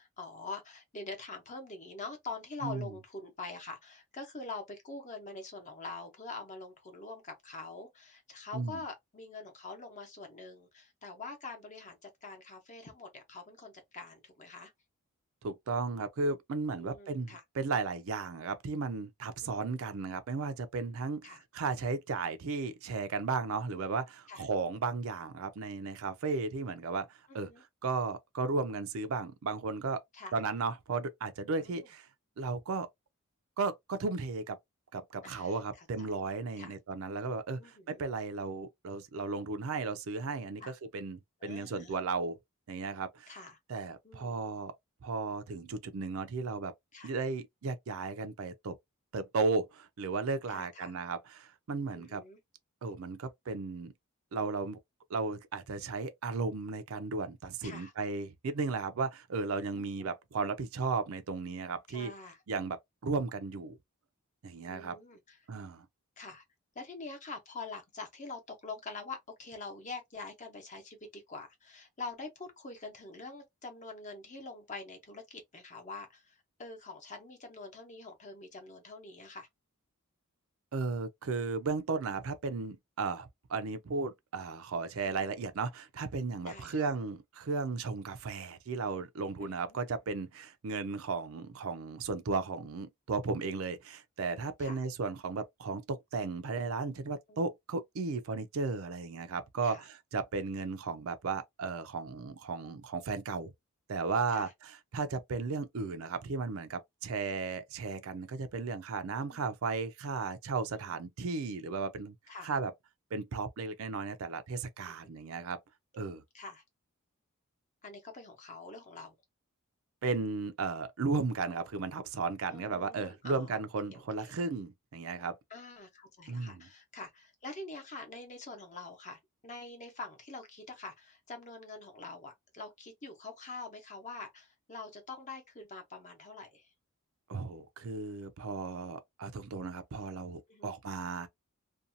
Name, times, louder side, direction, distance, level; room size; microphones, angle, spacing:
voice 1, 0.0-14.7 16.8-17.4 19.4-19.8 21.2-21.4 24.3-24.4 27.3-27.6 30.1-30.3 31.6-31.9 35.2-36.1 36.6-36.7 37.6-38.0 40.6-40.7 41.4-41.9 43.3-43.6 44.0-44.3 46.9-47.1 50.5-51.0 51.9-52.4 57.6-57.9 59.7-60.1 61.9-62.4 64.6-65.4 66.2-66.4 66.7-79.5 85.0-85.1 86.4-86.8 89.4-89.8 94.6-94.9 97.3-97.4 99.6-99.8 104.3-104.5 109.2-109.4 110.7-110.9 112.3-112.5 115.0-115.1 116.3-116.6 117.8-119.1 122.5-123.6 123.9-124.3 125.5-136.7 140.5-140.7, left 3 dB, 35° left, 0.8 m, -45 dB
voice 2, 15.4-30.0 30.3-32.1 32.4-32.9 33.6-34.6 34.9-40.6 40.9-42.4 42.7-43.4 43.7-44.7 45.0-46.7 47.0-48.8 49.1-52.2 52.8-53.9 54.3-54.8 55.1-62.1 62.5-63.8 64.4-65.0 65.5-65.9 80.7-103.5 103.9-104.5 104.9-112.1 112.4-112.7 113.1-115.6 115.9-116.2 120.0-125.4 126.3-126.7 137.3-141.3, right 4 dB, 65° right, 0.5 m, -35 dB
2.6 x 2.3 x 2.6 m
head